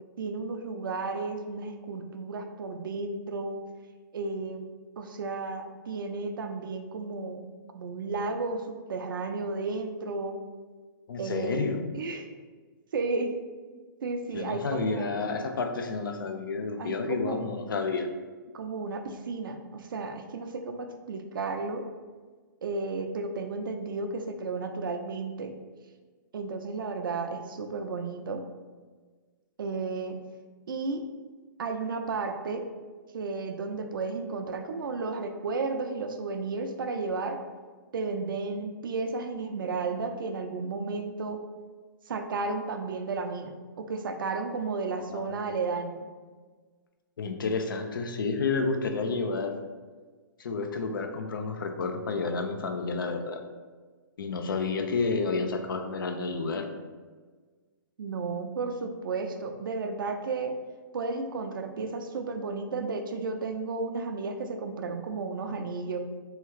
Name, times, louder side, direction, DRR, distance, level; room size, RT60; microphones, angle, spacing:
voice 1, 0.2-3.6 4.1-4.7 5.0-7.4 7.7-10.4 11.2-12.3 12.9-13.3 14.0-15.2 16.8-17.5 18.5-21.8 22.6-25.5 26.3-28.4 29.6-30.2 30.7-31.0 31.6-32.6 33.1-37.4 37.9-41.4 42.1-46.0 58.0-60.5 60.9-66.0, right 4 dB, 75° right, 6 dB, 0.4 m, -33 dB
voice 2, 11.1-11.9 14.3-18.1 45.1-45.4 47.2-49.6 50.4-53.4 54.2-56.7, left 4 dB, 80° left, 6 dB, 0.4 m, -30 dB
2.8 x 2.4 x 3.0 m, 1.4 s
hypercardioid pair, 130°, 11 cm